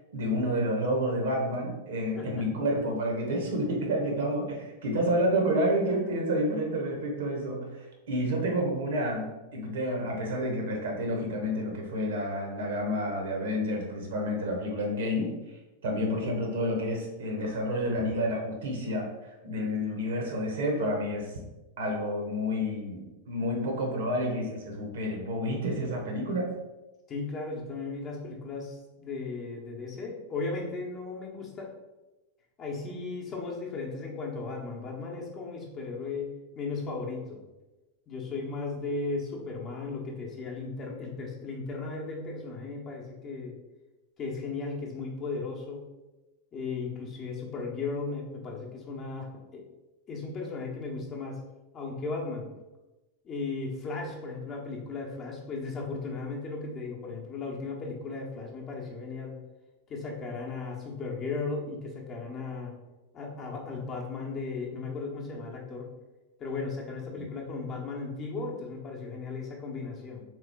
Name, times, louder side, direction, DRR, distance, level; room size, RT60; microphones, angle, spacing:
voice 1, 0.1-21.4 21.8-26.5 67.2-67.3, equal, 60° right, 1 dB, 0.8 m, -29 dB
voice 2, 2.2-2.5 27.1-31.7 32.6-37.4 38.1-43.6 44.2-45.8 46.5-49.6 50.1-51.4 51.7-52.5 53.2-59.4 59.9-62.7 63.1-65.9 66.4-70.2, left 3 dB, 30° left, -1 dB, 0.9 m, -36 dB
3.6 x 3.1 x 3.4 m, 1.1 s
figure-of-eight pair, 90°, 0 cm